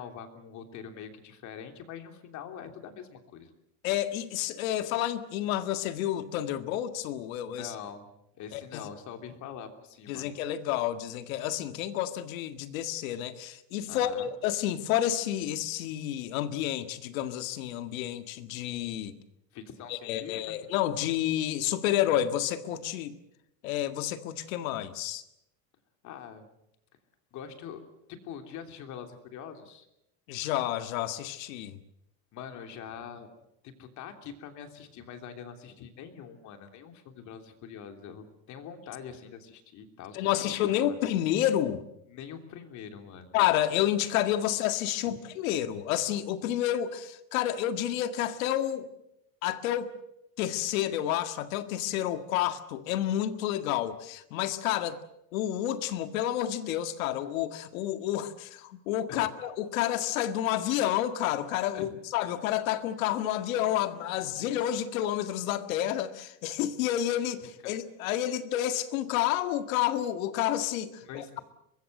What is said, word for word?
salvar com um roteiro meio que diferente, mas no final é tudo a mesma coisa. É, e, é, falar em, em Marvel, você viu Thunderbolts? O, esse, não, esse é, não, só ouvi falar por cima. Dizem que é legal, dizem que é, assim, quem gosta de, de D C, né? E fora, ah. assim, fora esse, esse ambiente, digamos assim, ambiente de... Ficção científica? É, não, de super-herói, você curte, é, você curte o que mais? Ah, gosto, tipo, já assistiu Velozes e Furiosos? Já, já assisti. Mano, eu já... Tipo, tá aqui pra me assistir, mas eu ainda não assisti nenhum, mano. Nenhum filme do Velozes e Furiosos. Eu tenho vontade, assim, de assistir e tal. Você não assistiu nem o primeiro? Nem o primeiro, mano. Cara, eu indicaria você assistir o primeiro. Assim, o primeiro... Cara, eu diria que até o... Até o terceiro, eu acho, até o terceiro ou quarto é muito legal. Mas, cara... O último, pelo amor de Deus, cara, o, o, o, o, cara, o cara sai de um avião, cara, o cara, o, sabe, o cara tá com um carro no avião a, a zilhões de quilômetros da Terra, e aí ele, ele, aí ele desce com o carro, o carro, o carro assim,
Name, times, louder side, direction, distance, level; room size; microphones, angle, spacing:
voice 1, 0.0-3.5 7.5-8.0 8.3-10.3 13.9-14.3 19.5-20.6 26.0-26.5 27.3-27.8 28.1-29.9 32.3-33.3 33.6-41.0 42.1-43.4 59.1-59.3 61.7-62.0 67.6-67.7 71.1-71.4, left 7 dB, 45° left, 3.2 m, -44 dB
voice 2, 3.8-7.7 8.5-8.9 10.1-19.2 19.9-23.2 23.6-25.2 30.3-31.8 40.1-41.8 43.3-48.9 49.4-50.0 50.4-55.0 55.3-71.4, left 12 dB, 85° left, 2.0 m, -30 dB
24.5 x 21.0 x 7.8 m
supercardioid pair, 150°, 40 cm